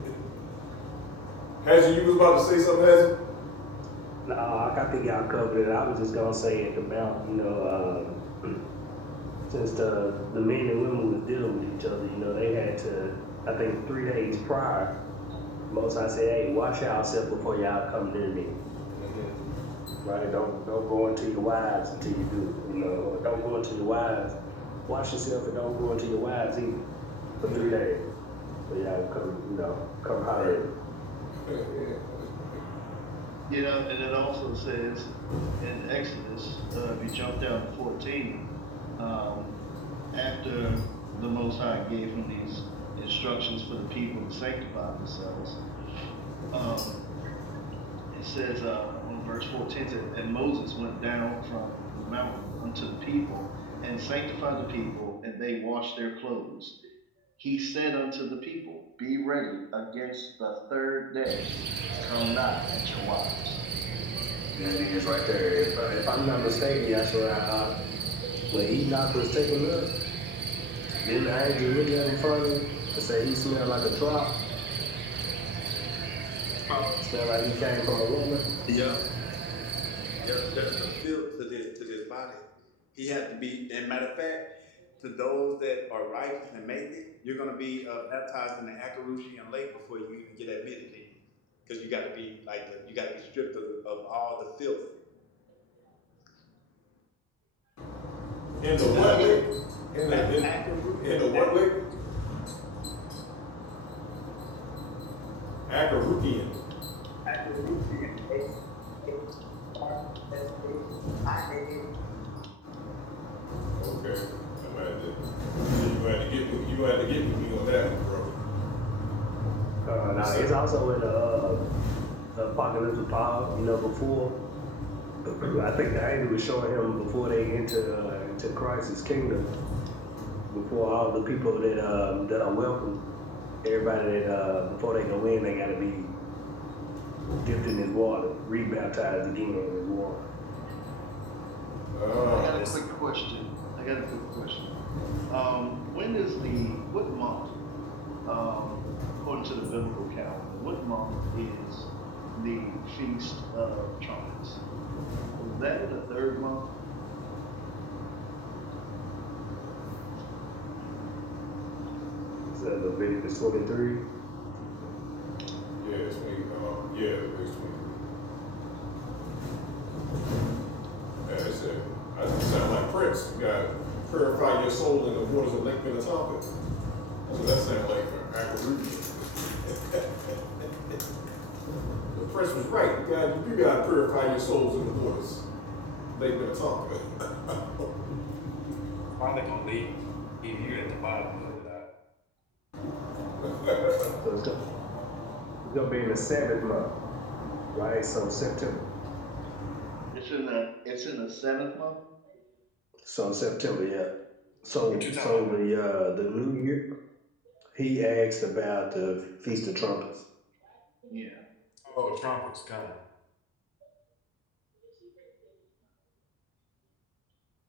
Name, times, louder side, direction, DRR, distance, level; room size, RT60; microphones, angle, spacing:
voice 1, 0.0-55.0 97.8-191.5 192.7-200.2, left 2 dB, 60° left, -3 dB, 1.5 m, -32 dB
voice 2, 4.2-8.1 8.4-8.6 9.5-13.1 13.5-14.9 15.7-18.6 20.0-24.3 24.9-26.8 27.4-28.1 28.7-30.7 31.7-32.0 64.6-68.0 68.5-69.9 71.0-72.7 72.9-74.3 77.1-78.4 119.9-121.7 122.4-124.3 125.2-129.5 130.5-133.0 133.6-136.1 137.5-140.2 162.6-164.0 164.8-164.9 194.2-194.5 195.6-196.9 197.7-198.8 203.1-204.1 204.6-206.8 207.7-210.2, equal, 10° right, -1 dB, 0.8 m, -28 dB
voice 3, 33.5-35.1 35.6-38.4 39.0-39.5 40.1-42.6 43.0-45.6 45.9-46.1 46.5-46.9 48.1-53.4 53.8-56.7 57.4-61.5 62.0-63.6 84.9-85.0 98.1-98.2 98.9-99.3 142.3-143.5 143.8-144.7 145.3-147.4 148.3-148.8 149.2-151.9 152.4-154.6 155.4-156.6 160.8-161.0 168.9-169.0 200.1-202.0 202.2-202.3 210.6-211.4 211.9-212.0 215.0-215.1, right 4 dB, 55° right, 3 dB, 0.8 m, -33 dB
sound 1, 61.3-81.0, right 5 dB, 40° right, 0.4 m, -33 dB
voice 4, 76.2-77.0 77.3-77.4 78.7-79.0 80.2-82.4 82.9-84.7 85.0-91.1 91.7-94.8 100.1-101.0 101.3-101.4 107.3-108.4 109.0-109.2 109.5-110.0 110.3-110.8 111.2-111.8 142.6-142.8 189.2-189.9 190.4-191.8 204.6-204.8 205.0-205.6 211.8-213.0, left 4 dB, 90° left, 2 dB, 0.7 m, -34 dB
4.4 x 2.8 x 2.7 m, 0.81 s
cardioid pair, 90°, 30 cm